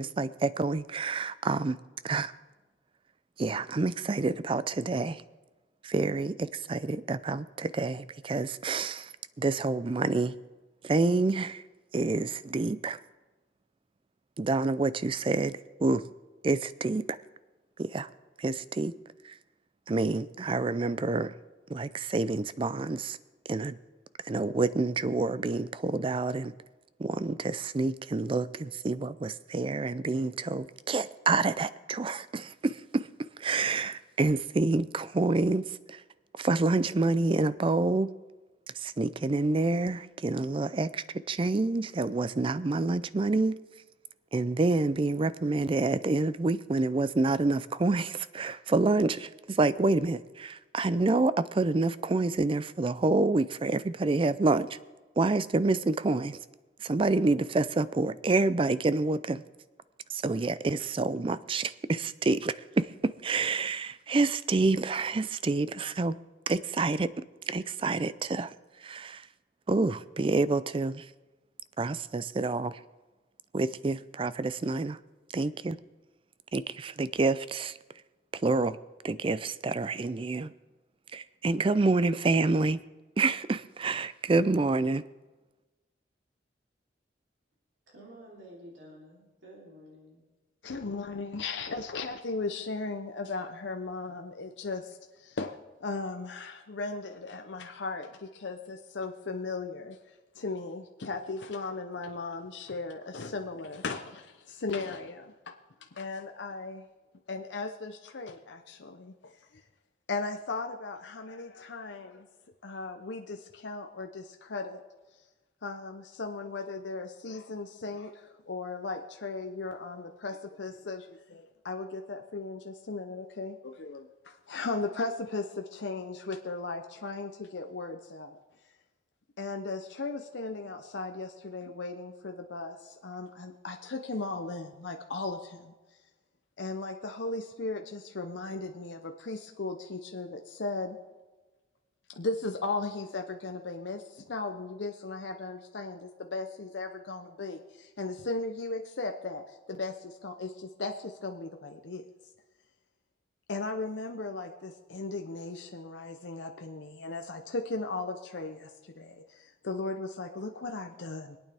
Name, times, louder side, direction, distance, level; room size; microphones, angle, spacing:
voice 1, 0.0-1.8 2.0-2.3 3.4-5.2 5.8-9.1 9.4-10.4 10.8-11.6 11.9-13.0 14.4-16.0 16.4-17.2 17.8-18.1 18.4-18.9 19.2-19.3 19.9-21.4 21.7-23.2 23.5-23.8 24.2-26.5 27.0-33.1 33.4-36.0 36.4-38.1 38.8-43.5 44.3-54.8 55.2-56.4 56.8-59.4 60.1-66.1 66.5-67.1 67.5-68.5 68.8-69.2 69.7-71.1 71.8-72.8 73.5-75.0 75.3-75.8 76.5-77.8 78.4-78.8 79.0-80.5 81.1-82.8 83.2-85.0, right 3 dB, 30° right, 0.4 m, -28 dB
voice 2, 87.9-90.2, equal, 85° right, 3.4 m, -50 dB
voice 3, 90.6-95.5 95.8-100.0 100.3-105.5 105.9-106.8 107.3-109.6 110.1-112.3 112.6-114.8 115.6-128.4 129.4-135.7 136.6-141.0 142.1-152.0 153.5-161.4, left 3 dB, 75° left, 0.7 m, -37 dB
26.0 x 9.0 x 3.5 m
head